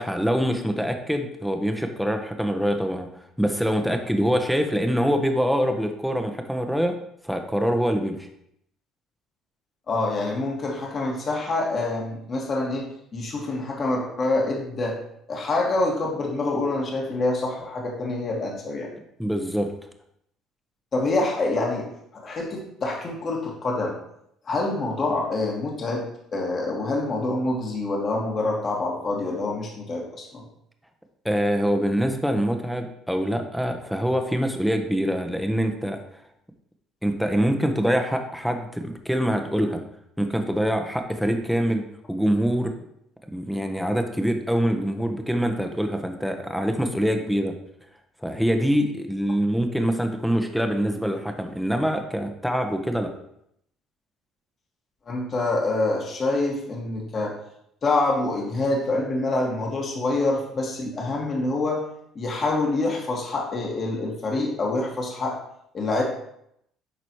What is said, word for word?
لو مش متأكد هو بيمشي بقرار حكم الراية طبعا، بس لو متأكد وهو شايف، لأن هو بيبقى أقرب للكورة من حكم الراية، فالقرار هو اللي بيمشي. اه يعني ممكن حكم الساحة آم، مثلا ايه يشوف ان حكم الراية ادى حاجة ويكبر دماغه ويقول انا شايف اللي هي صح، الحاجة التانية هي الانسب يعني. بالظبط. طب هي ح- يعني حتة تحكيم كرة القدم، هل الموضوع آه، متعب آه، وهل الموضوع مجزي ولا هو مجرد تعب على الفاضي ولا هو مش متعب اصلا؟ آه هو بالنسبة للمتعب أو لأ، فهو في مسؤولية كبيرة، لأن أنت انت ممكن تضيع حق حد بكلمة هتقولها، ممكن تضيع حق فريق كامل وجمهور، يعني عدد كبير قوي من الجمهور بكلمة انت هتقولها، فانت عليك مسؤولية كبيرة. فهي دي اللي ممكن مثلا تكون مشكلة بالنسبة للحكم، انما كتعب وكده لا. انت آه، شايف ان كتعب واجهاد في قلب الملعب الموضوع صغير، بس الاهم اللي هو يحاول يحفظ حق ال- الفريق او يحفظ حق اللعيبه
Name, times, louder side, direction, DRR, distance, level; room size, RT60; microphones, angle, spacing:
voice 1, 0.0-3.1 3.4-7.0 7.2-8.3 19.2-19.7 31.2-36.0 37.0-39.8 40.2-41.8 42.1-42.7 43.3-47.5 48.2-53.1, equal, ahead, 5 dB, 1.0 m, -24 dB
voice 2, 9.9-12.9 13.1-15.0 15.3-18.9 20.9-21.9 22.2-24.0 24.5-26.1 26.3-30.4 55.1-57.3 57.8-61.8 62.2-65.4 65.7-66.0, left 2 dB, 40° left, -1 dB, 1.9 m, -26 dB
11.0 x 4.1 x 3.1 m, 0.75 s
supercardioid pair, 75°, 0 cm